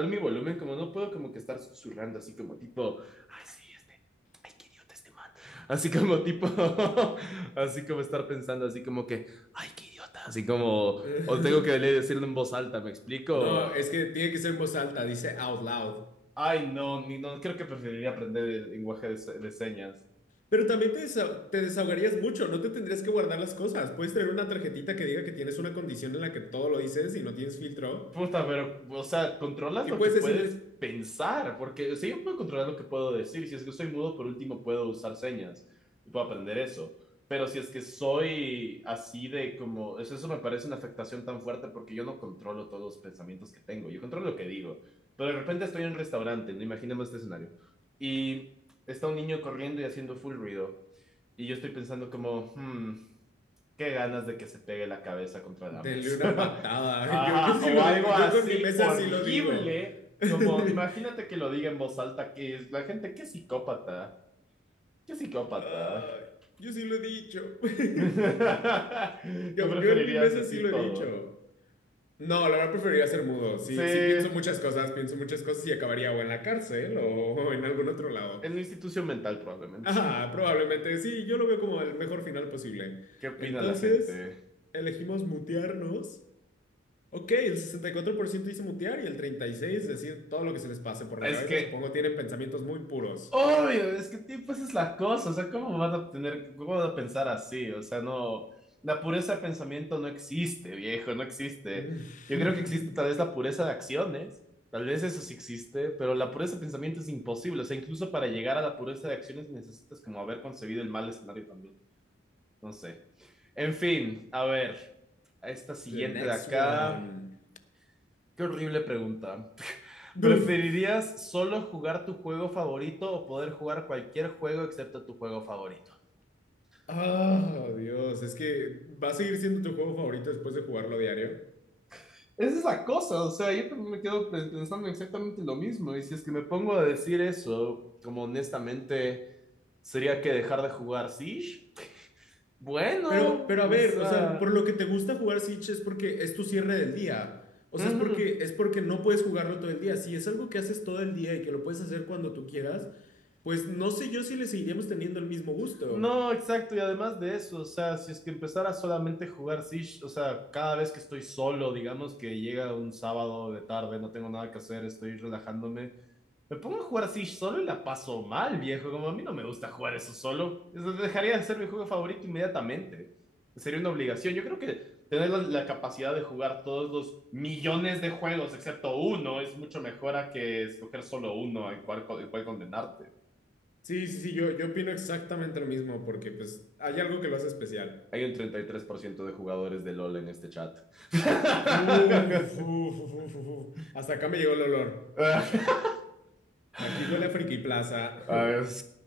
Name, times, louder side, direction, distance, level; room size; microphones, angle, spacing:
voice 1, 0.0-3.8 4.4-13.8 16.4-19.9 28.1-30.5 30.8-35.5 36.1-36.9 37.3-44.8 45.2-47.5 48.0-48.4 48.9-50.7 51.4-53.0 53.8-56.6 57.1-59.9 60.3-64.1 65.1-66.2 68.0-70.3 70.7-71.1 73.8-74.3 78.4-80.0 83.2-84.3 91.2-91.7 93.3-98.5 98.8-102.0 102.3-104.3 104.7-111.7 112.6-114.9 115.4-117.0 118.4-125.8 131.9-139.2 139.8-142.1 142.6-144.4 147.8-148.2 155.9-165.9 166.5-173.1 173.6-174.9 175.1-182.9 188.1-192.5 193.8-193.9 195.2-196.0 196.7-197.3 198.3-198.8, equal, 5° right, 0.5 m, -32 dB
voice 2, 11.0-11.6 13.4-16.0 20.5-28.1 29.9-30.6 55.7-59.7 60.2-60.8 65.6-66.2 66.6-68.1 69.6-71.3 72.2-78.4 79.8-83.0 83.4-84.1 84.7-86.1 87.1-93.3 101.7-102.9 115.9-117.2 120.1-120.5 126.9-131.4 143.1-147.4 147.7-152.9 153.4-156.0 183.9-188.0 191.7-193.7 193.9-195.0 196.8-198.4, left 2 dB, 40° left, 0.9 m, -30 dB
18.0 x 6.5 x 5.7 m
head